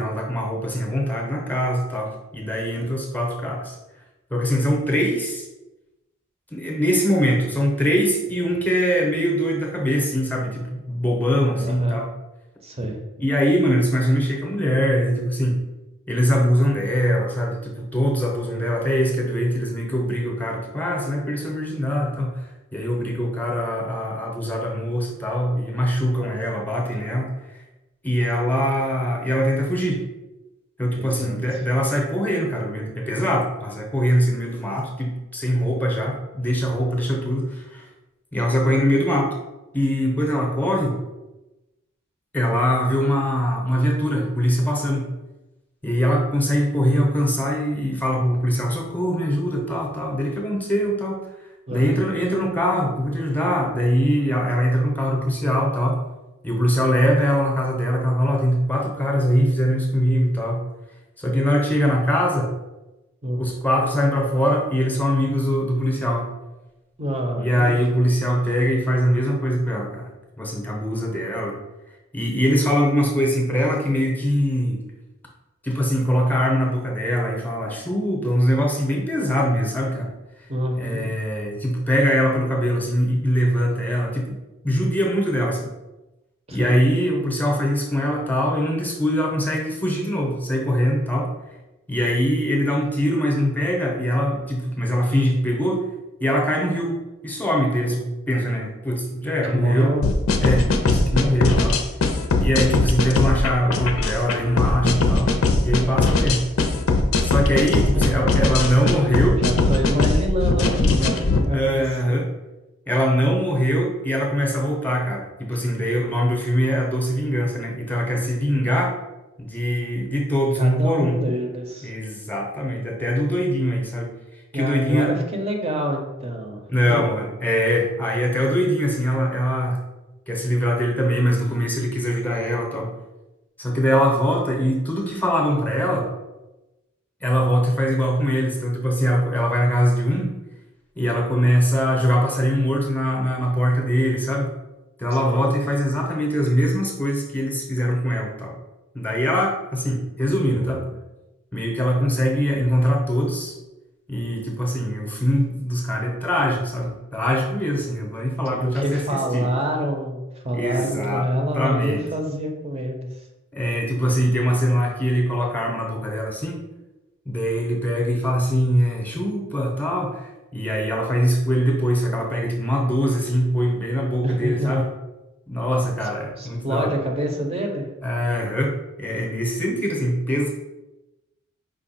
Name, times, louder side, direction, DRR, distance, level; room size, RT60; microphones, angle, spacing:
voice 1, 0.0-3.8 4.3-5.5 6.5-12.1 13.2-15.6 16.1-22.4 22.7-27.3 28.0-30.0 30.8-37.9 38.3-39.3 39.7-41.0 42.3-45.1 45.8-51.2 51.7-56.0 56.4-60.6 61.2-62.5 63.4-66.3 67.4-70.1 70.4-71.6 72.1-74.8 75.6-80.1 80.7-84.4 84.6-85.7 86.5-91.3 91.9-95.9 96.2-97.0 97.2-98.0 98.3-99.9 100.4-101.8 102.4-106.4 107.2-109.4 111.5-112.3 112.9-118.9 119.4-121.2 121.8-124.1 124.5-125.1 126.7-129.8 130.3-132.9 133.6-136.1 137.2-140.3 141.0-144.5 145.0-148.5 148.9-150.8 151.5-153.6 154.1-159.5 160.5-161.2 161.5-162.0 163.5-166.6 167.3-174.9 175.5-176.9 178.0-180.5, equal, 10° left, -1 dB, 0.8 m, -22 dB
voice 2, 11.6-12.0 12.6-13.0 31.0-31.6 51.7-52.0 63.2-63.4 67.0-68.0 80.5-81.0 86.5-86.8 97.8-98.2 99.4-100.0 107.9-108.4 109.4-111.8 112.1-112.2 120.5-121.9 124.5-127.1 145.1-145.5 150.6-150.8 158.5-163.1 174.2-174.8 176.4-177.9, equal, 30° right, 2 dB, 0.7 m, -26 dB
sound 1, 100.0-111.4, left 3 dB, 75° left, 0.5 m, -20 dB
5.2 x 2.3 x 4.1 m, 1.0 s
head